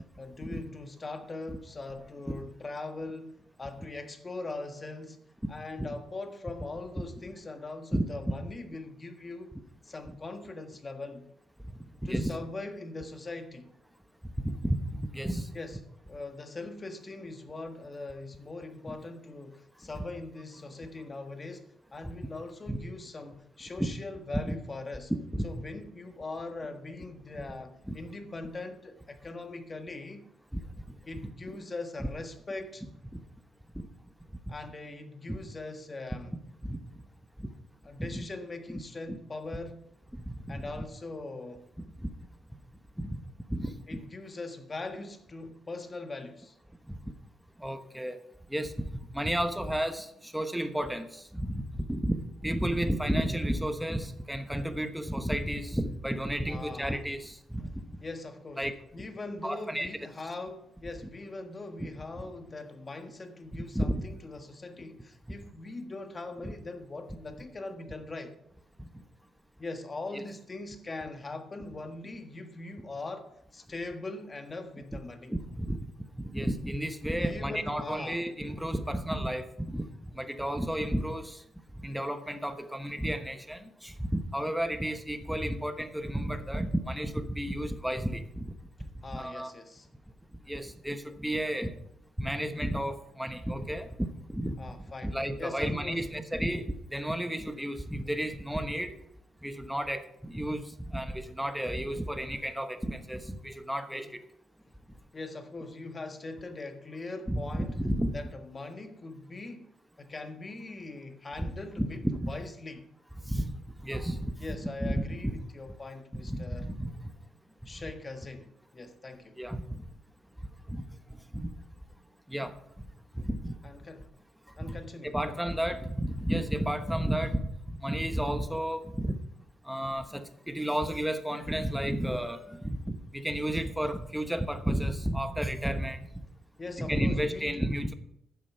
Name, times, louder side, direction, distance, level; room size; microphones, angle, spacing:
voice 1, 0.0-5.2 5.5-9.5 9.8-11.3 12.0-13.7 15.5-15.8 16.1-25.1 25.4-30.3 31.1-32.8 34.5-36.3 37.8-39.9 40.5-41.7 43.9-46.6 56.5-57.0 57.6-57.7 58.0-58.7 58.9-68.3 69.6-75.3 77.2-78.2 89.0-89.9 94.6-96.1 103.9-104.1 105.1-107.8 108.1-109.7 110.0-112.9 114.4-116.7 117.6-119.4 123.6-124.1 124.6-125.5 136.6-137.5, left 2 dB, 30° left, 1.4 m, -41 dB
voice 2, 14.2-15.5 18.9-19.0 22.7-22.8 23.8-23.9 25.3-25.5 27.9-28.0 35.3-35.4 36.7-36.8 38.0-38.2 39.1-39.2 40.1-40.8 42.0-42.1 43.0-43.2 43.5-44.0 46.9-47.0 47.6-48.2 48.5-48.8 49.1-52.1 52.4-57.6 58.6-58.7 59.4-59.9 63.7-64.0 65.3-65.4 70.1-70.3 75.3-75.8 76.2-81.4 81.8-88.5 89.1-89.5 90.5-91.7 92.2-94.5 95.0-99.0 99.4-104.2 107.3-108.2 111.4-111.5 111.8-111.9 112.2-112.3 113.2-113.5 113.8-114.3 114.8-115.4 116.1-116.9 119.4-119.8 120.7-120.8 121.3-121.5 122.3-122.5 123.2-123.6 124.6-129.2 129.6-136.2 136.8-137.9, right 1 dB, 5° right, 1.1 m, -32 dB
11.0 x 7.4 x 5.7 m
cardioid pair, 90°, 0 cm